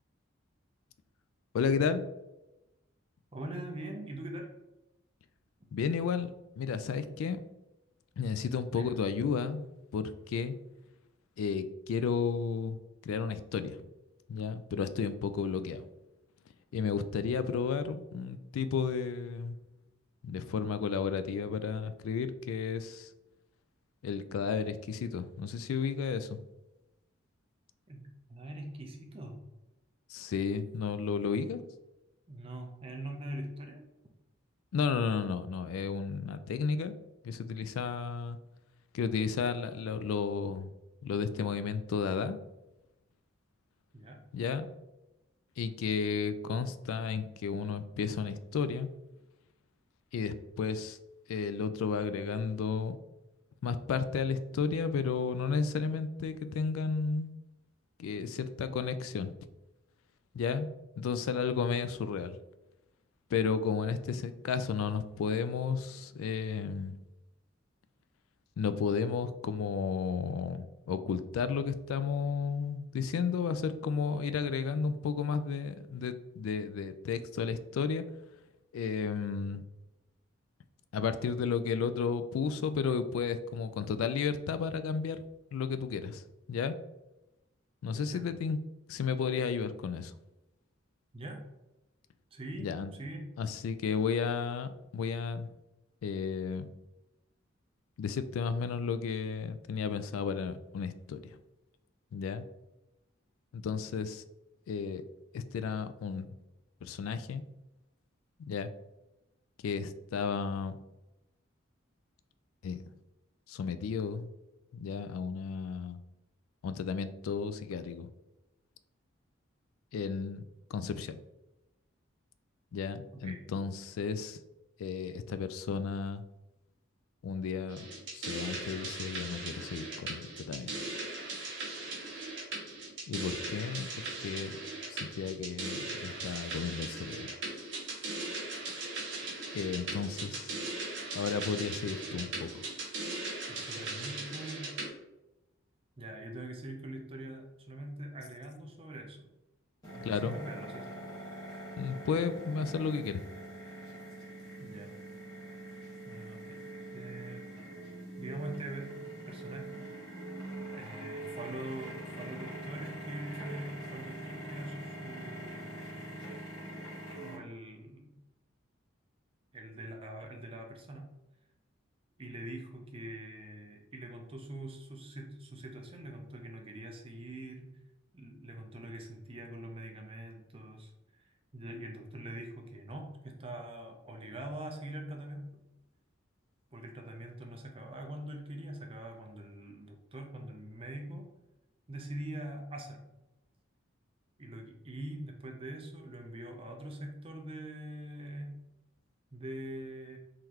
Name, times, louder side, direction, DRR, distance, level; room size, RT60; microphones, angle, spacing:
voice 1, 1.5-2.1 5.7-7.4 8.2-9.7 9.9-10.6 11.4-12.8 13.0-13.8 14.3-15.9 16.7-19.6 20.2-23.1 24.0-26.4 30.1-31.6 34.7-37.0 37.2-38.4 38.9-40.7 41.0-42.4 44.3-44.7 45.6-48.9 50.1-51.0 51.3-53.0 53.6-57.3 58.0-59.3 60.3-60.7 61.0-62.4 63.3-67.0 68.6-78.0 78.7-79.6 80.9-85.2 85.5-86.2 86.5-86.8 87.8-88.6 88.9-90.1 92.6-92.9 93.4-95.5 96.0-96.7 98.0-101.4 102.1-102.4 103.5-104.2 104.7-105.0 105.3-106.4 106.8-107.4 108.4-108.7 109.6-110.8 112.6-112.8 113.5-114.3 114.7-116.0 116.6-118.1 119.9-120.4 120.7-121.2 122.7-124.4 124.8-126.2 127.2-130.7 133.1-134.6 134.9-137.3 139.5-140.5 141.1-142.7 150.0-150.4 151.8-153.2, left 6 dB, 90° left, 12 dB, 0.3 m, -33 dB
voice 2, 3.3-4.5 5.6-5.7 8.7-8.9 27.9-29.4 32.3-33.8 43.9-44.2 87.9-88.3 91.1-91.4 92.3-93.3 123.1-123.4 140.2-140.4 143.5-144.8 146.0-149.3 149.9-151.1 154.6-154.9 156.1-156.6 156.9-157.8 158.2-158.9 159.3-159.8 160.7-166.4 167.2-168.1 169.5-171.1 172.2-177.7 178.1-185.6 186.7-191.3 191.9-193.0 194.4-198.6 199.3-200.2, right 1 dB, 25° right, 3 dB, 0.5 m, -43 dB
sound 1, 127.7-144.9, right 2 dB, 60° right, 1.1 m, -39 dB
Frequency Sweep Relay Buzz, 149.8-167.4, right 1 dB, 20° left, 1.2 m, -44 dB
3.8 x 3.1 x 2.8 m, 0.96 s
head